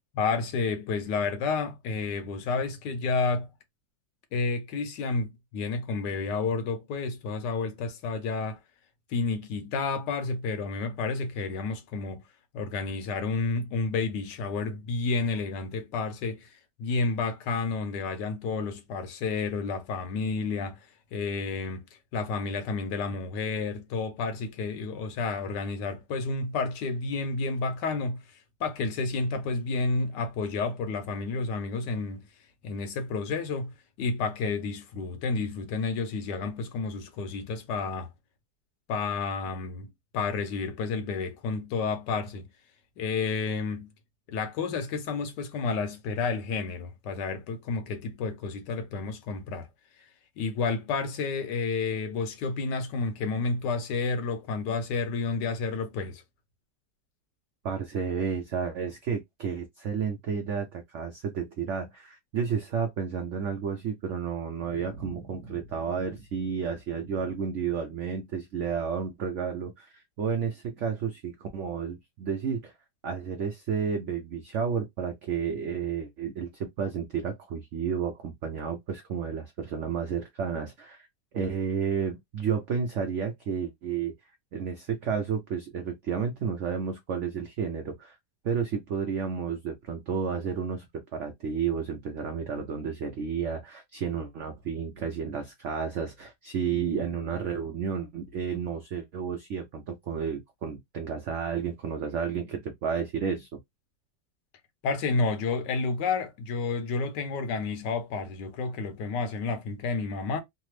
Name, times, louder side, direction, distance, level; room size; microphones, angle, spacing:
voice 1, 0.1-3.5 4.3-8.6 9.1-12.2 12.5-20.8 21.1-21.9 22.1-28.2 28.6-32.2 32.6-33.7 34.0-38.1 38.9-42.5 43.0-43.9 44.3-49.7 50.4-56.2 104.8-110.4, left 4 dB, 80° left, 1.3 m, -30 dB
voice 2, 57.6-72.7 73.0-81.1 81.3-84.1 84.5-88.2 88.4-103.6, right 6 dB, 75° right, 0.6 m, -31 dB
3.3 x 2.0 x 3.1 m
omnidirectional pair, 1.9 m